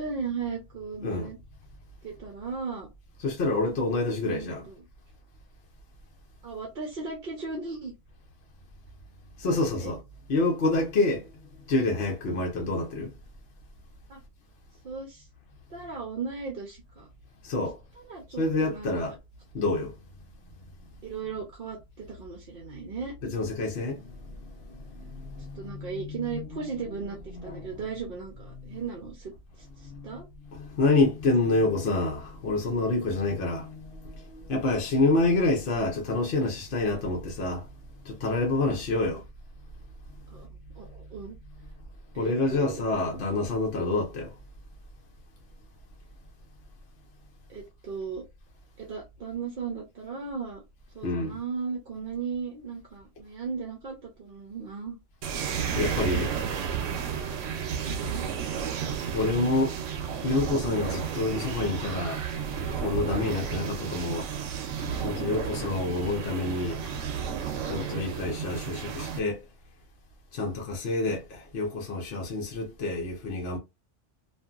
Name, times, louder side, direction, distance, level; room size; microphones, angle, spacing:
voice 1, 0.0-1.4 2.0-2.9 4.2-4.8 6.4-7.9 9.5-9.9 12.3-12.5 14.1-14.2 14.8-15.3 15.7-17.1 18.0-19.1 21.0-23.1 25.5-30.3 39.1-39.2 40.3-41.4 42.1-42.8 47.5-48.2 48.8-50.6 50.9-55.0 57.8-58.3, right 5 dB, 55° right, 0.8 m, -37 dB
voice 2, 3.2-4.6 9.4-10.0 10.3-13.1 17.4-17.8 18.4-19.2 19.5-20.0 20.6-20.7 23.2-27.0 27.3-27.7 28.5-28.8 29.8-30.1 30.5-37.7 38.0-39.2 40.3-40.4 42.2-44.3 51.0-51.4 55.7-56.4 59.1-59.8 60.2-62.2 62.7-64.3 65.0-66.8 67.6-69.4 70.3-73.6, left 2 dB, 60° left, 0.9 m, -28 dB
sound 1, 55.2-69.2, right 7 dB, 90° right, 0.9 m, -32 dB
2.6 x 2.5 x 2.3 m
omnidirectional pair, 1.2 m